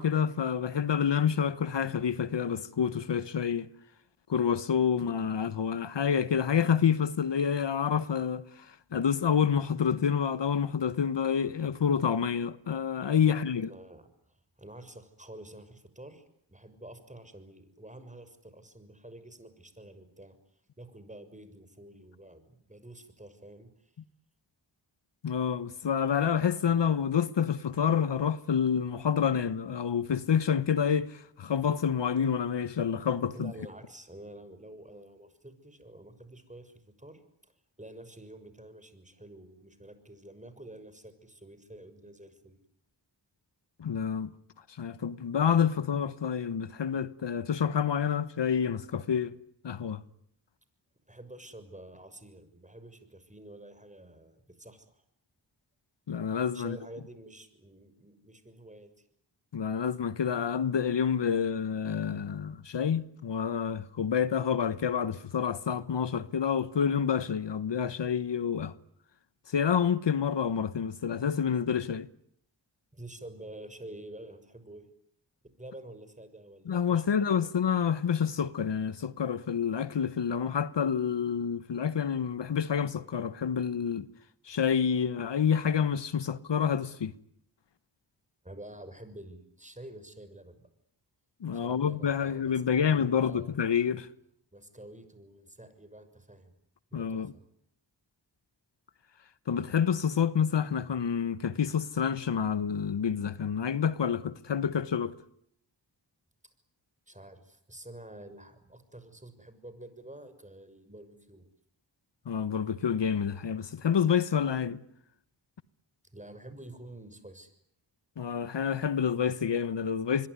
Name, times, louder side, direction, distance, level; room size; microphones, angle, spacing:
voice 1, 0.0-3.7 4.3-13.7 25.2-33.5 43.8-44.3 44.8-49.3 49.6-50.0 56.1-56.8 59.5-68.7 69.5-72.1 76.7-84.1 84.5-87.1 91.4-94.1 96.9-97.3 99.5-105.1 112.3-114.8 118.2-120.3, left 7 dB, 80° left, 1.2 m, -28 dB
voice 2, 13.2-20.4 20.8-23.9 33.3-37.5 37.8-42.6 51.1-55.0 56.5-59.0 72.9-74.9 75.6-77.6 88.4-90.7 91.5-93.6 94.5-96.5 96.9-97.5 107.1-111.5 116.1-117.5, right 1 dB, 15° right, 6.5 m, -49 dB
26.0 x 22.5 x 9.7 m
cardioid pair, 50°, 43 cm